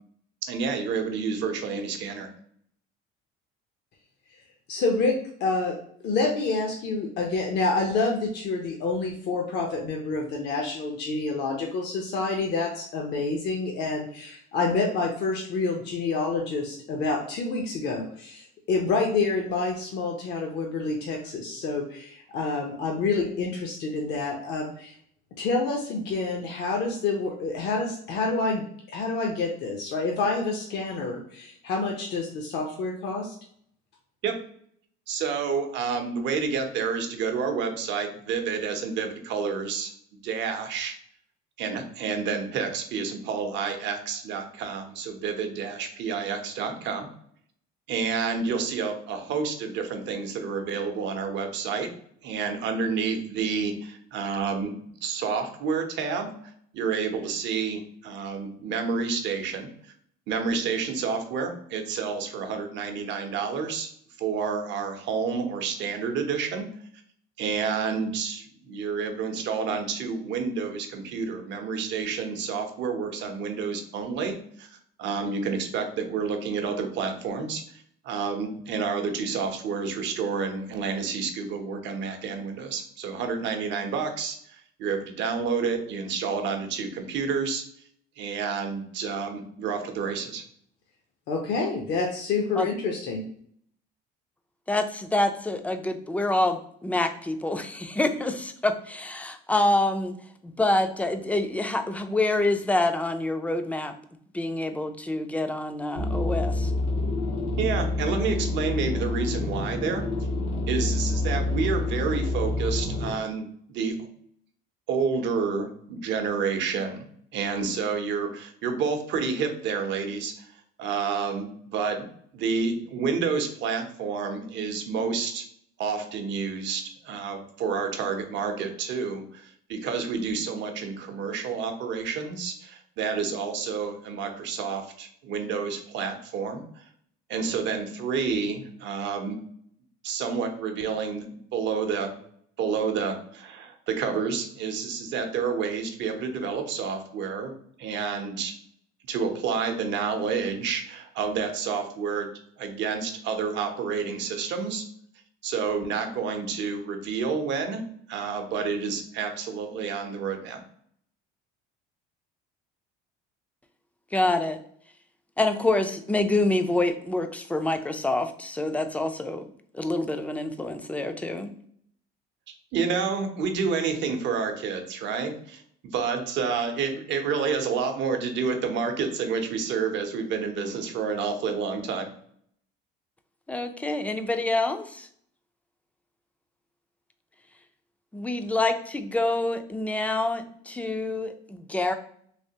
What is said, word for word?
and yeah, you're able to use virtually any scanner. So Rick, uh, let me ask you again. Now, I love that you're the only for-profit member of the National Genealogical Society. That's amazing. And I met my first real genealogist about two weeks ago, it, right there in my small town of Wimberley, Texas. So um, I'm really interested in that. Um, tell us again, how does the how does how do I how do I get this, right? If I have a scanner, how much does the software cost? Yep. So um, the way to get there is to go to our website, Vivid, as in Vivid Colors, dash, and, and then Pix, P as in Paul, I X dot com. So vivid dash Pix dot com. And you'll see a, a host of different things that are available on our website. And underneath the um, software tab, you're able to see um, Memory Station. Memory Station software, it sells for one hundred ninety-nine dollars. For our home or standard edition, and you're able to install it onto Windows computer. Memory Station software works on Windows only. Um, you can expect that we're looking at other platforms, um, and our other two softwares, Restore and Land-and-Sea Scuba, work on Mac and Windows. So one hundred ninety-nine bucks. You're able to download it. You install it onto two computers, and um, you're off to the races. Okay, that's super um, interesting. That's that's a, a good. We're all Mac people here, so. Um, but uh, how, where is that on your roadmap? Being able to get on uh, O S. Yeah, and let me explain maybe the reason why there is is, is that we are very focused on the older generation, and so you're you're both pretty hip there, ladies, um, but. The Windows platform is most often used uh, for our target market too, because we do so much in commercial operations. That is also a Microsoft Windows platform. And so then three, um, somewhat revealing below the below the the covers is, is that there are ways to be able to develop software and to apply the knowledge of that software against other operating systems. So not going to reveal when, uh, but it is absolutely on the roadmap. Got it. And of course, Megumi VoIP works for Microsoft, so that's also a little bit of an influence there too. You know, we do anything for our kids, right? But uh, it, it really has a lot more to do with the markets in which we serve, as we've been in business for an awfully long time. Okay, anybody else? We'd like to go now to Gary.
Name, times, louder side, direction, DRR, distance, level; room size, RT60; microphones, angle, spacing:
voice 1, 0.5-2.3 34.2-34.4 35.1-39.9 40.2-40.9 41.6-47.1 47.9-51.9 52.2-54.8 55.0-59.7 60.3-63.9 64.2-66.7 67.4-74.7 75.0-87.6 88.2-90.4 107.6-110.1 110.7-114.1 114.9-117.0 117.3-120.5 120.8-125.4 125.8-136.8 137.3-139.4 140.0-142.2 142.6-147.5 147.8-148.5 149.1-152.3 152.6-154.8 155.4-160.6 172.7-182.1, right 5 dB, 60° right, 6 dB, 0.7 m, -29 dB
voice 2, 4.7-5.7 6.0-25.0 25.4-33.3 91.3-93.3, left 3 dB, 55° left, 1 dB, 0.6 m, -28 dB
voice 3, 94.7-100.1 100.6-104.0 104.3-106.7 164.1-164.6 165.4-169.4 169.7-171.5 183.5-185.1 188.1-191.9, left 2 dB, 5° left, 7 dB, 0.4 m, -26 dB
sound 1, 106.0-113.1, left 2 dB, 85° left, 1.0 m, -27 dB
3.3 x 2.8 x 2.7 m, 0.64 s
supercardioid pair, 95°, 20 cm